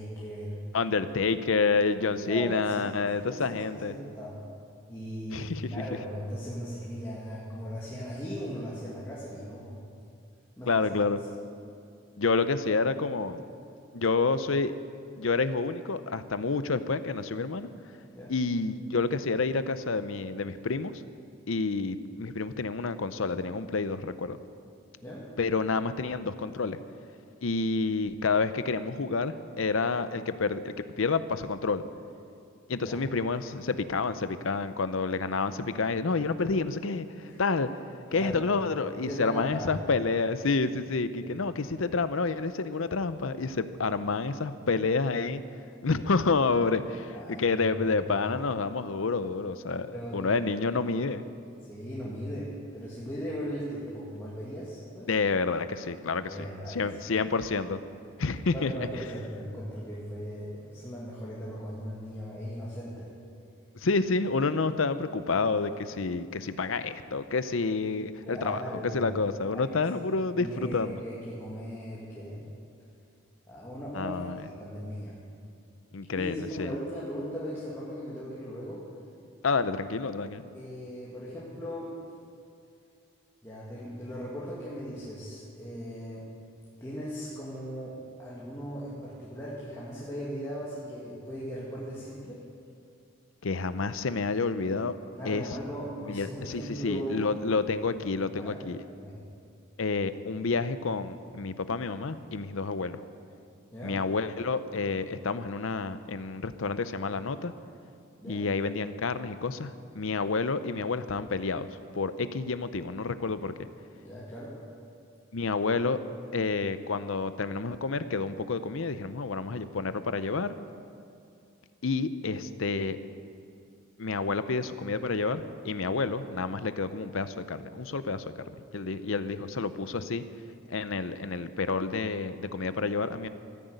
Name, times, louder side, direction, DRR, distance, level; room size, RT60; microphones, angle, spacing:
voice 1, 0.0-0.6 2.1-4.4 4.9-9.8 10.6-10.9 18.1-18.3 25.0-25.2 32.8-33.0 37.2-37.4 38.1-38.4 39.0-39.7 41.2-41.3 47.1-48.5 49.9-50.3 51.7-55.1 56.2-56.9 57.2-57.3 58.3-63.1 68.2-69.1 69.5-69.7 70.3-72.5 73.5-75.1 76.1-78.8 80.5-81.9 83.4-86.2 86.8-92.4 95.2-97.2 98.4-98.6 99.0-99.1 103.7-104.0 108.2-108.4 114.0-114.5, equal, 15° left, -9 dB, 2.3 m, -38 dB
voice 2, 0.7-3.9 5.3-5.7 10.7-11.2 12.2-13.4 13.9-14.7 15.2-17.7 18.3-20.9 21.5-24.4 25.4-26.8 27.4-31.8 32.7-37.7 38.1-45.4 45.8-51.2 55.1-57.8 58.2-58.7 63.8-71.0 73.9-74.3 75.9-76.7 79.4-80.4 93.4-94.9 95.2-95.4 96.1-98.8 99.8-103.0 103.8-107.5 108.3-113.5 115.3-116.0 116.3-120.5 121.8-123.0 124.0-128.2 128.7-130.2 130.7-133.3, left 4 dB, 70° left, 12 dB, 0.6 m, -29 dB
14.0 x 10.5 x 8.1 m, 2.5 s
head